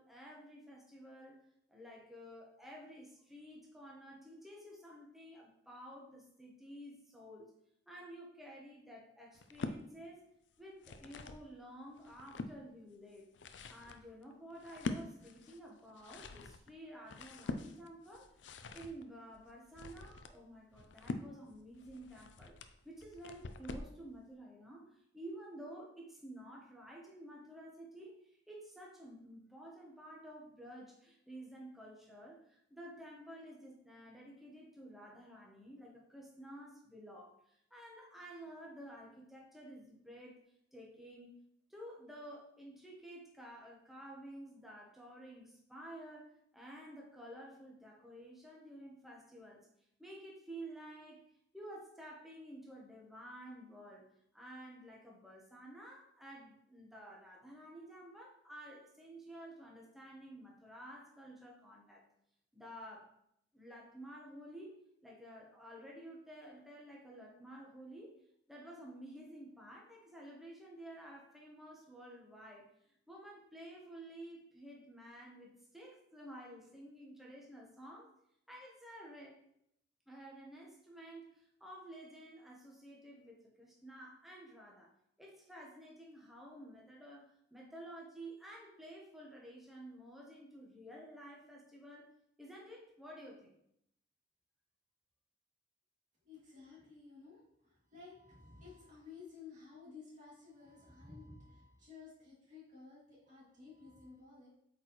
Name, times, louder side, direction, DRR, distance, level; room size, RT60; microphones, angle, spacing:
voice 1, 0.0-1.4 1.7-7.5 7.9-10.2 10.6-13.3 13.7-18.3 18.7-22.5 22.8-40.4 40.7-41.3 41.7-49.7 50.0-51.2 51.5-54.1 54.3-62.0 62.5-63.1 63.5-64.8 65.0-68.2 68.5-72.7 73.1-78.1 78.5-79.4 80.1-84.9 85.2-92.1 92.4-93.5, right 1 dB, ahead, -3 dB, 1.1 m, -52 dB
sound 1, 9.3-9.8 10.6-11.5 11.9-12.6 13.1-24.0, left 3 dB, 80° left, 0.5 m, -45 dB
voice 2, 96.2-104.5, left 4 dB, 45° right, -7 dB, 2.5 m, -55 dB
8.0 x 4.4 x 3.1 m, 0.74 s
head